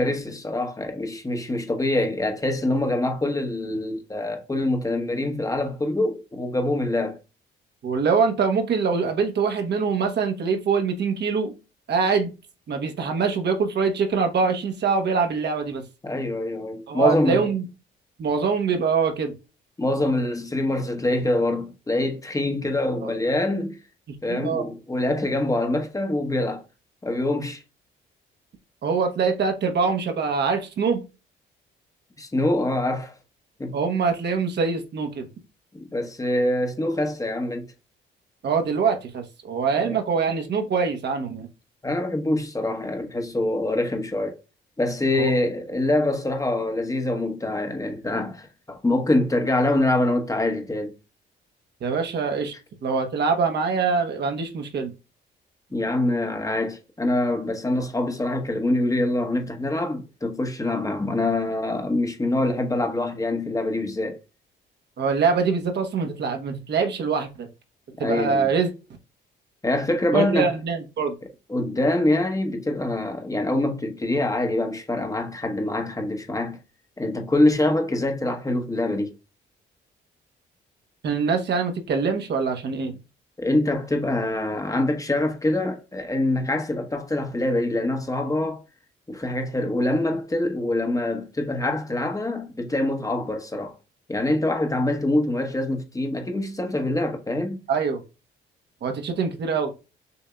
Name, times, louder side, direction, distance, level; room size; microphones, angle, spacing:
voice 1, 0.0-7.2 16.0-17.5 19.8-23.8 24.2-26.6 27.0-27.6 32.2-33.1 33.6-33.8 35.7-37.7 39.8-40.0 41.8-44.4 44.8-50.9 55.7-64.2 68.0-68.5 69.6-70.5 71.5-76.6 77.0-79.1 83.4-88.6 89.1-93.7 94.1-97.6, left 1 dB, 15° left, 1.0 m, -25 dB
voice 2, 7.8-11.5 11.9-12.3 12.7-15.8 16.9-17.6 18.2-19.3 23.0-23.1 24.1-24.7 28.8-31.0 33.7-35.3 38.4-41.5 45.1-45.3 51.8-52.5 52.8-54.9 65.0-67.5 68.0-68.7 70.1-71.1 81.0-83.0 97.7-98.0 98.8-99.7, right 5 dB, 60° right, 1.1 m, -24 dB
6.7 x 2.7 x 2.3 m
cardioid pair, 90°, 20 cm